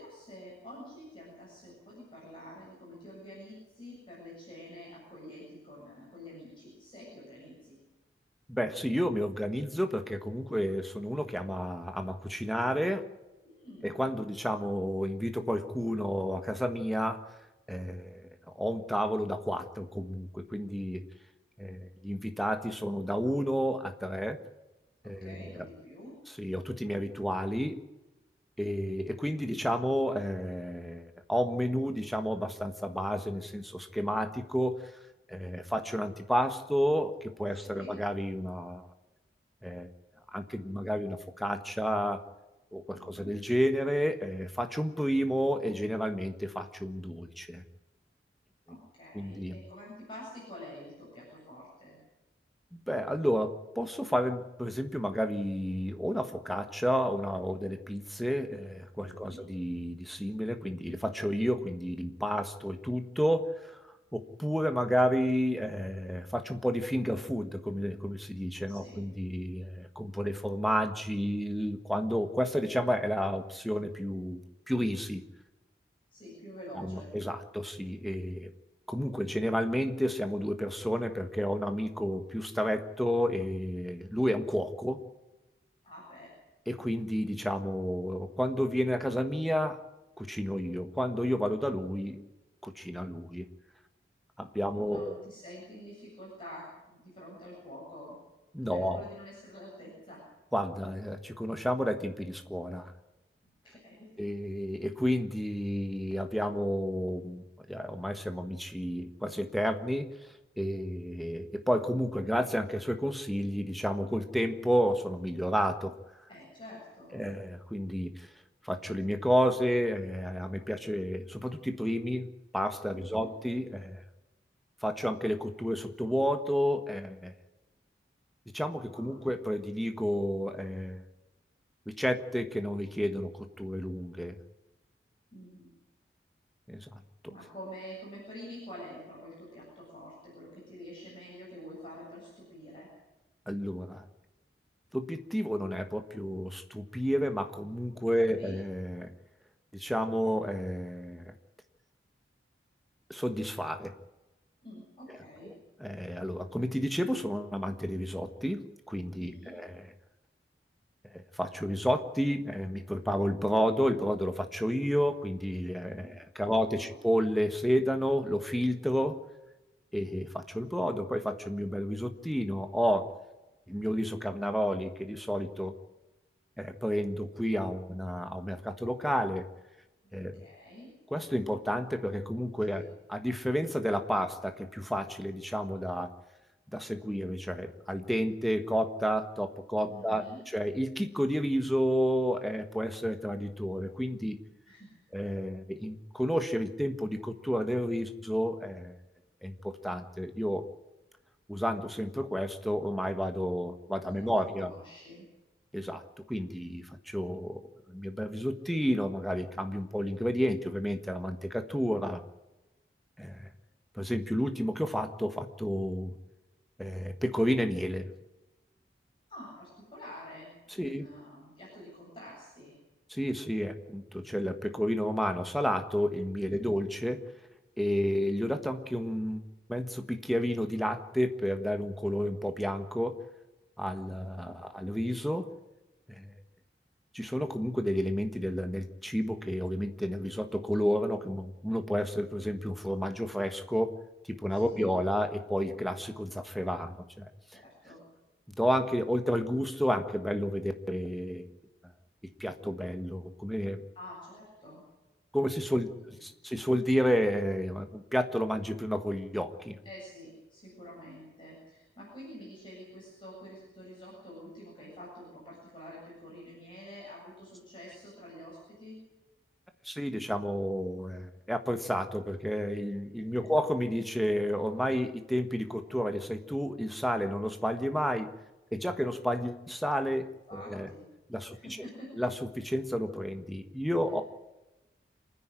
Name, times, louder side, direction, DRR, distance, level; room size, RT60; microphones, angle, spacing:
voice 1, 0.0-7.8 13.4-14.0 25.2-26.2 37.6-38.0 42.9-43.3 48.7-52.0 59.0-59.4 68.7-69.0 76.1-77.1 85.8-86.3 94.5-98.2 98.6-100.2 103.6-104.1 116.3-117.2 122.9-123.3 128.8-129.1 135.3-135.7 137.3-142.9 148.2-148.5 154.6-155.5 159.2-159.5 166.0-166.1 166.6-166.9 180.4-180.9 182.7-182.8 189.8-190.4 194.7-195.0 204.1-205.3 219.3-222.7 226.4-226.8 234.4-234.5 244.5-244.9 247.5-248.0 254.0-254.8 256.1-256.5 259.8-269.0 273.1-273.5 280.5-281.1 281.5-282.2, equal, 30° left, -4 dB, 7.7 m, -48 dB
voice 2, 8.5-13.1 13.8-17.2 17.7-18.3 18.5-21.0 21.6-24.4 25.0-25.7 26.3-27.8 28.6-34.9 35.3-38.9 39.6-39.9 40.3-42.2 42.7-47.6 49.1-49.6 52.7-63.8 64.1-74.4 74.7-75.2 76.7-78.5 78.9-85.0 86.7-89.8 90.2-92.2 92.6-93.4 94.4-95.2 98.5-99.1 100.5-102.9 104.2-110.1 110.6-116.0 117.1-118.3 118.6-124.0 124.8-127.3 128.5-131.0 131.9-134.4 136.7-137.3 143.5-144.0 144.9-149.1 149.7-151.3 153.1-153.9 155.1-155.5 155.8-159.9 161.1-169.2 169.9-173.1 173.7-175.7 176.6-179.5 180.1-180.4 181.1-186.1 186.7-194.4 195.1-199.0 199.4-200.6 201.5-204.7 205.7-207.6 207.9-212.2 213.2-213.5 213.9-216.1 216.8-218.1 220.7-221.1 223.1-227.2 227.8-229.4 229.7-233.2 233.8-235.5 236.1-236.3 237.1-244.0 244.3-247.3 248.6-251.5 252.4-253.8 255.3-259.8 269.8-278.3 278.7-280.9 281.3-284.2, equal, ahead, 6 dB, 1.5 m, -31 dB
27.5 x 10.0 x 9.9 m, 1.0 s
head